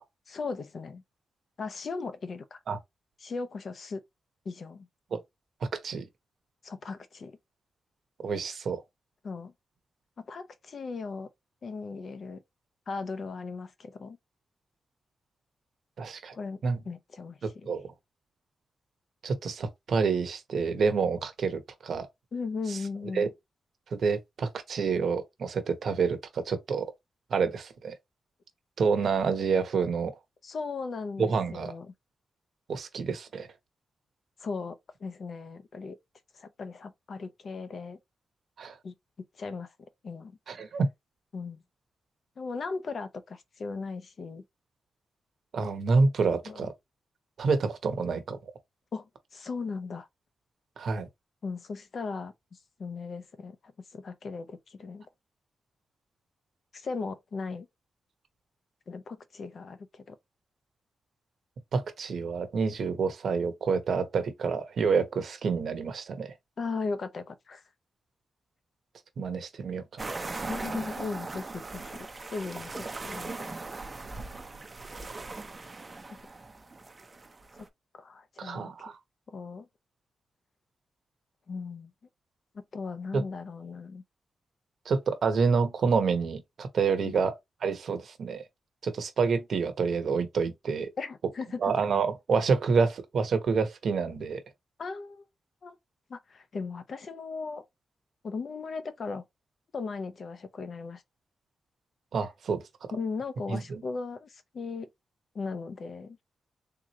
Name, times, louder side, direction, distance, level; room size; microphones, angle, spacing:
voice 1, 0.3-1.0 1.6-2.6 3.2-4.0 4.4-4.9 6.6-7.4 9.2-9.5 10.2-11.3 11.6-12.4 12.9-14.2 16.3-17.7 22.3-23.3 30.4-31.9 34.4-36.0 36.3-38.0 38.8-38.9 39.4-39.7 40.0-40.3 41.3-41.6 42.4-44.4 46.4-46.7 48.9-50.1 51.4-55.1 56.7-57.7 58.9-60.2 66.6-67.6 70.5-73.5 77.6-77.7 77.9-78.9 79.3-79.7 81.5-81.9 82.5-84.0 87.0-87.1 91.0-91.6 94.8-95.2 95.6-95.8 96.1-97.6 98.2-99.2 99.7-101.0 102.9-104.9 105.3-106.2, left 4 dB, 45° left, 0.6 m, -37 dB
voice 2, 5.7-6.1 8.2-8.8 16.0-16.3 16.6-16.8 17.4-17.9 19.2-22.1 22.7-22.8 23.1-23.3 23.9-26.9 27.3-27.9 28.8-30.1 31.2-31.7 32.7-33.5 38.6-38.8 40.5-40.9 45.5-46.7 47.4-48.4 50.8-51.1 61.7-66.3 69.2-70.1 78.4-79.0 83.1-83.2 84.9-87.3 87.6-88.4 88.8-90.9 91.6-94.4 102.1-102.6 103.5-103.8, right 5 dB, 60° right, 0.8 m, -28 dB
sound 1, 70.0-77.7, right 3 dB, 25° right, 0.5 m, -39 dB
3.6 x 2.8 x 2.9 m
wide cardioid pair, 165°, 0 cm